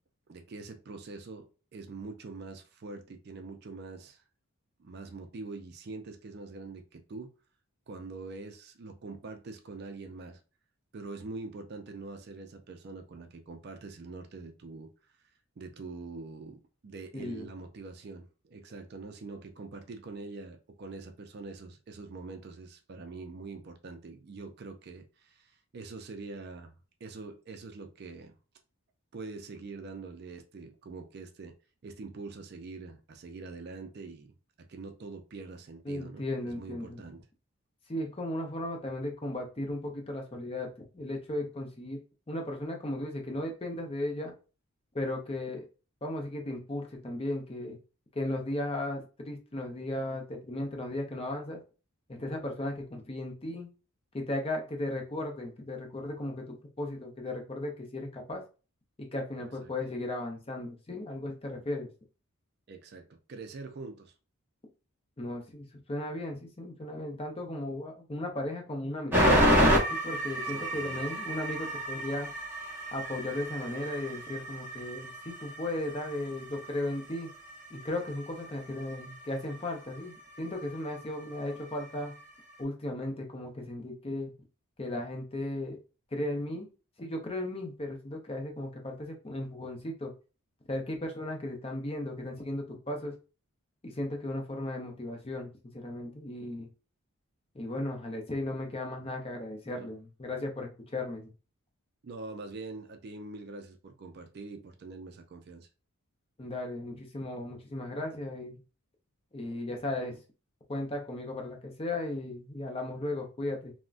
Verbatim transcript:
de que ese proceso es mucho más fuerte y tiene mucho más, más motivo y sientes que es más grande que tú cuando es, lo compartes con alguien más. Pero es muy importante no hacer esa persona con la que compartes el norte de tu, de tu, de el, la motivación, exacto, ¿no? Sino que compartir con ella o con esa persona esos, esos momentos es para mí muy importante. Yo creo que eso sería, eso, eso es lo que puede seguir dándole este, como que este, este impulso a seguir, a seguir adelante y a que no todo pierda sentido, ¿no? Entiendo, es muy entiendo. importante. Sí, es como una forma también de combatir un poquito la soledad, el hecho de conseguir una persona, como tú dices, que no dependas de ella, pero que, vamos a decir, que te impulse también, que, que en los días tristes, en los días deprimentes, en los días que no avanzas, esté esa persona que confíe en ti, que te haga, que te recuerde, que te recuerde como que tu propósito, que te recuerde que si eres capaz y que al final pues puedes seguir avanzando, ¿sí? Algo a eso te refieres. Exacto, crecer juntos. No, sí, suena bien, sí, sí, suena bien, tanto como una pareja como una amistad, ¿sí? Porque siento que también un amigo te podría apoyar de esa manera y decir como que sí, tú puedes, dale, yo creo en ti, y creo que son cosas que, que, que hacen falta, ¿sí? Siento que eso me ha, sido, me ha hecho falta últimamente, como que sentí que, que la gente cree en mí, sí, yo creo en mí, pero siento que a veces como que falta ese empujoncito, saber que hay personas que te están viendo, que están siguiendo tus pasos, y siento que es una forma de motivación, sinceramente. Y, y bueno, Alexei, no me queda más nada que agradecerle. Gracias por escucharme. No, más bien a ti mil gracias por compartir y por tenerme esa confianza. Dale, muchísimo, muchísimas gracias. Y, y ya sabes, cuenta conmigo para la que sea y, y hablamos luego. Cuídate.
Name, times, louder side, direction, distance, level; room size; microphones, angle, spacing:
voice 1, 0.3-4.2 4.8-7.3 7.9-10.4 10.9-14.9 15.6-26.8 27.0-28.4 29.1-31.5 31.8-37.2 59.6-59.7 62.7-64.1 70.5-71.0 99.7-99.9 102.0-105.7, right 3 dB, 45° right, 0.4 m, -44 dB
voice 2, 17.1-17.5 35.8-37.0 37.9-40.7 40.9-42.0 42.3-44.3 44.9-45.6 46.0-47.8 48.1-51.6 52.1-53.7 54.1-58.4 59.0-61.9 65.2-69.5 69.9-72.3 72.9-77.3 77.7-82.1 82.6-84.3 84.8-85.8 86.1-86.7 87.0-90.1 90.7-93.1 93.8-96.7 97.5-101.3 106.4-108.5 109.3-110.2 110.7-113.7, left 1 dB, 25° left, 0.5 m, -36 dB
sound 1, 69.1-82.6, equal, 10° right, 0.8 m, -31 dB
3.6 x 2.1 x 2.4 m
head